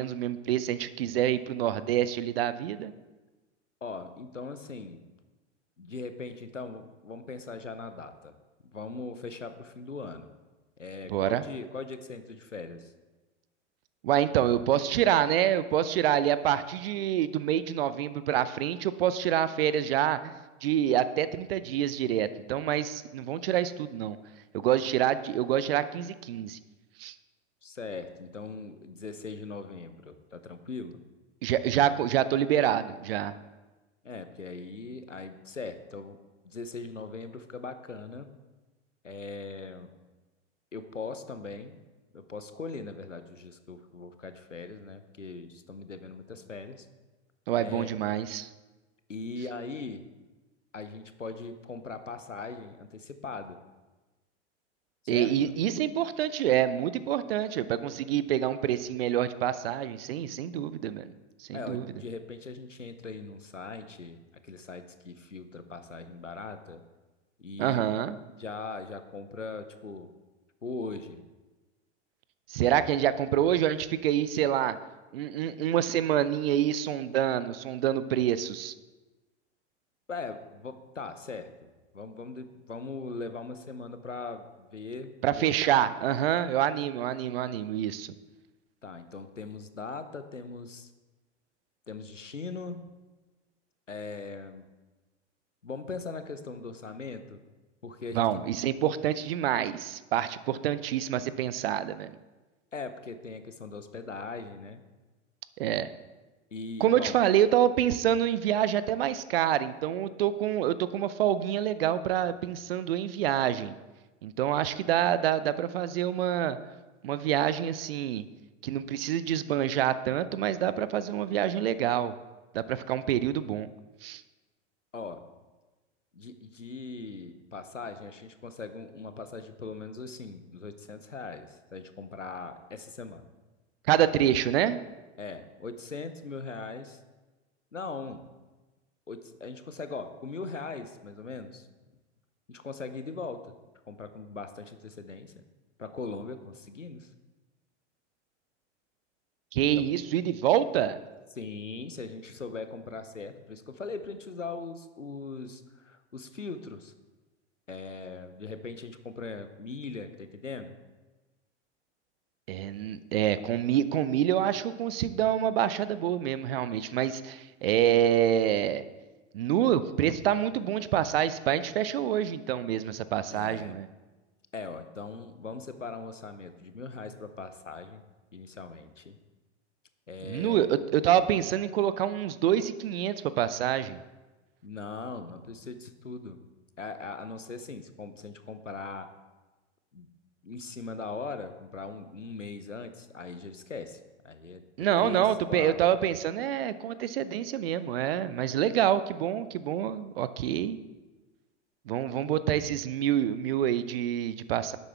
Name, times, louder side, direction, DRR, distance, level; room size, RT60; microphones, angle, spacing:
voice 1, 0.0-2.9 11.1-11.4 14.0-20.3 20.6-24.2 24.5-26.6 27.0-27.1 31.4-33.3 47.5-48.5 55.1-61.1 61.4-61.9 67.6-68.2 72.5-74.8 75.1-78.7 85.2-88.1 98.1-102.1 105.6-105.9 106.8-113.8 114.2-116.6 117.0-118.2 118.6-122.1 122.5-123.7 124.0-124.2 133.9-134.8 149.5-151.0 162.5-168.8 169.3-173.9 180.2-184.0 194.8-200.8 201.9-204.8, right 11 dB, 55° right, 15 dB, 0.6 m, -27 dB
voice 2, 3.8-5.0 5.8-8.3 8.6-10.3 10.8-12.9 27.6-31.0 34.0-36.2 36.4-38.3 39.0-39.9 40.7-41.8 42.1-46.9 47.5-47.9 49.1-50.1 50.7-53.6 55.0-55.5 61.5-66.8 67.4-68.0 68.3-70.1 70.6-71.2 80.1-85.5 88.8-90.9 91.9-92.9 93.9-94.7 95.6-97.4 97.8-98.4 102.7-104.8 106.5-107.2 124.9-125.2 126.1-133.3 135.2-137.0 137.7-138.2 139.1-141.7 142.5-143.4 143.9-145.4 145.8-147.1 149.7-149.8 151.4-156.9 157.7-160.8 173.3-173.8 174.5-178.0 178.3-179.2 180.1-180.7 184.6-186.4 186.8-189.1 189.9-190.1 190.4-195.8, left 4 dB, 90° left, 10 dB, 0.8 m, -40 dB
10.5 x 8.2 x 3.5 m, 1.2 s
figure-of-eight pair, 90°, 36 cm